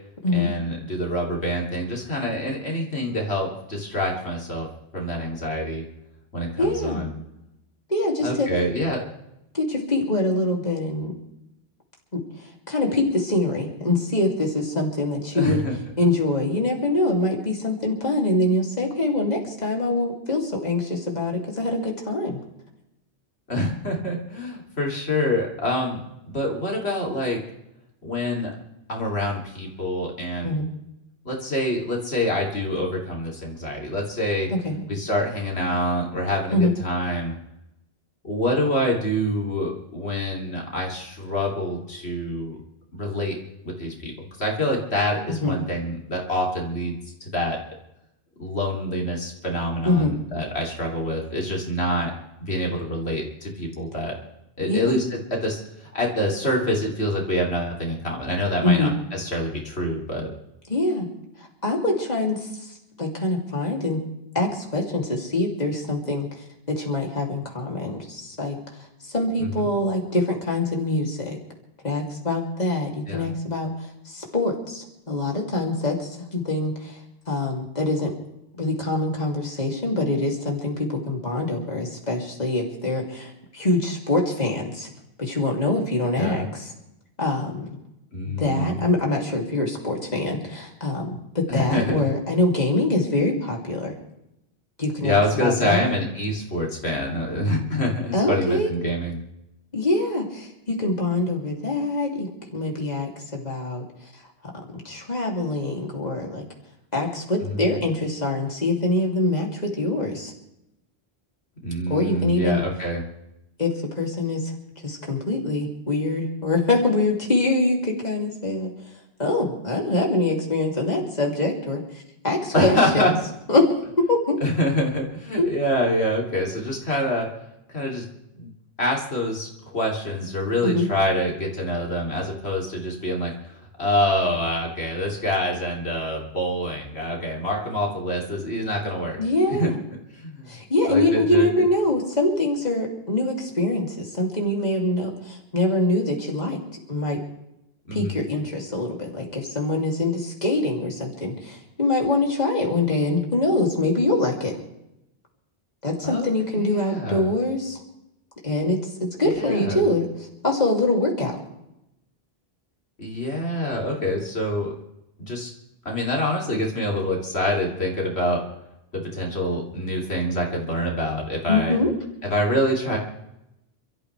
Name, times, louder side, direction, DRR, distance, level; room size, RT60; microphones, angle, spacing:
voice 1, 0.3-4.7 4.9-5.9 6.3-7.1 8.2-9.0 15.3-15.7 23.5-26.0 26.3-27.4 28.0-28.5 28.9-30.5 31.2-34.5 34.9-37.3 38.2-42.6 42.9-43.4 43.6-47.0 47.3-47.6 48.4-52.1 52.4-54.1 54.6-55.6 55.9-60.3 69.4-69.7 73.1-73.3 86.2-86.4 88.1-88.8 91.5-92.0 95.0-99.2 107.4-107.8 111.6-113.0 122.5-123.1 124.4-127.3 127.7-128.0 128.3-128.5 128.8-139.2 139.5-139.7 140.2-140.5 140.8-141.7 147.9-148.2 156.0-156.3 156.5-157.3 159.2-159.8 163.0-164.7 165.2-165.5 165.8-168.4 168.9-171.8 172.2-173.0, left 1 dB, 85° left, -1 dB, 3.3 m, -26 dB
voice 2, 6.6-7.1 7.9-8.5 9.5-11.1 12.1-12.2 12.7-15.6 16.0-22.4 30.4-30.7 34.5-34.8 36.5-36.7 45.3-45.5 49.8-50.1 54.7-54.9 58.6-58.9 60.7-61.1 61.4-64.0 64.3-66.3 66.7-71.4 71.8-77.0 77.3-78.1 78.5-84.9 85.2-86.7 87.2-87.7 88.2-93.9 94.8-95.9 98.1-98.7 99.7-103.8 104.8-106.4 106.9-110.3 111.9-112.6 113.6-114.5 114.8-118.7 119.2-123.1 123.5-123.7 124.0-124.4 125.4-125.5 130.6-130.9 139.2-139.8 140.5-146.6 146.9-147.2 147.9-154.6 155.8-157.8 158.4-161.4 171.5-171.9, left 2 dB, 40° left, 0 dB, 3.0 m, -24 dB
29.0 x 13.5 x 3.4 m, 0.85 s
omnidirectional pair, 1.1 m